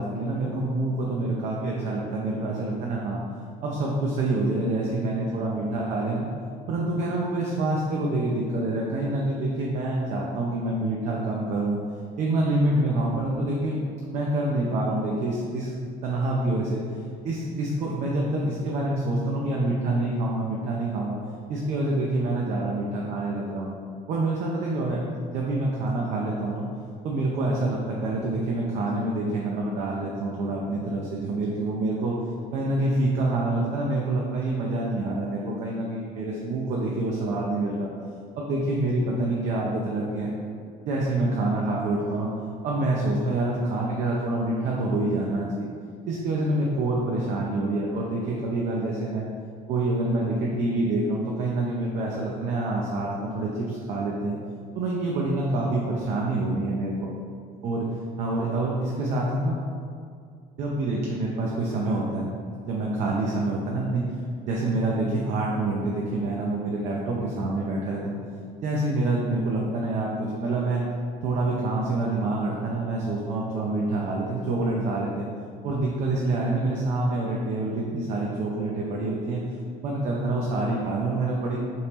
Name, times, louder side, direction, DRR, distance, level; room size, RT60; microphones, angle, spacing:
voice 1, 0.0-3.2 3.6-6.3 6.7-11.8 12.2-15.7 16.0-16.8 17.2-21.2 21.5-23.7 24.1-26.7 27.0-32.1 32.5-37.9 38.4-40.3 40.9-42.3 42.6-45.7 46.1-49.3 49.7-54.3 54.7-57.1 57.6-57.9 58.2-59.6 60.6-62.3 62.7-64.1 64.5-68.2 68.6-70.8 71.2-75.3 75.6-79.4 79.8-81.6, right 2 dB, 45° right, -3 dB, 0.5 m, -26 dB
4.3 x 3.0 x 3.4 m, 2.2 s
cardioid pair, 175°, 17 cm